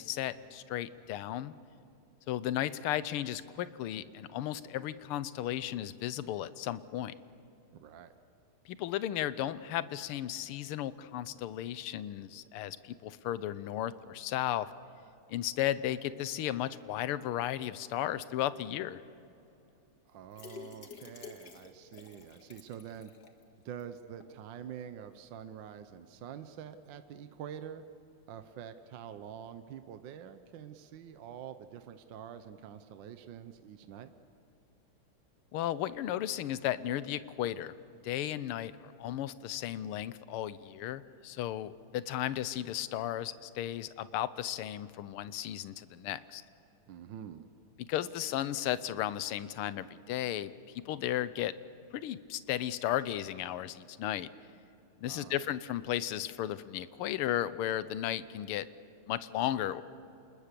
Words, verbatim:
set straight down. So the night sky changes quickly, and almost every constellation is visible at some point. Right. People living there don't have the same seasonal constellations as people further north or south. Instead, they get to see a much wider variety of stars throughout the year. Okay, I see. I see. So then, does the timing of sunrise and sunset at the equator affect how long people there can see all the different stars and constellations each night? Well, what you're noticing is that near the equator, day and night are almost the same length all year. So the time to see the stars stays about the same from one season to the next. Mm-hmm. Because the sun sets around the same time every day, people there get pretty steady stargazing hours each night. This is different from places further from the equator where the night can get much longer.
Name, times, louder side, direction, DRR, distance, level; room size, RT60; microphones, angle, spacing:
voice 1, 0.0-1.5 2.3-7.1 8.6-14.7 15.3-19.0 35.5-37.7 38.0-46.4 47.9-50.5 50.9-51.5 51.9-54.3 55.0-58.6 59.1-59.8, left 12 dB, 85° left, 15 dB, 1.7 m, -35 dB
voice 2, 7.7-8.1 20.1-23.1 23.6-27.8 28.3-34.1 46.9-47.5 55.1-55.4, right 9 dB, 65° right, 10 dB, 1.4 m, -46 dB
sound 1, 20.3-23.4 23.8-23.9 24.2-24.3, left 5 dB, 50° left, 2.0 m, -50 dB
27.5 x 21.0 x 6.8 m, 2.7 s
omnidirectional pair, 2.4 m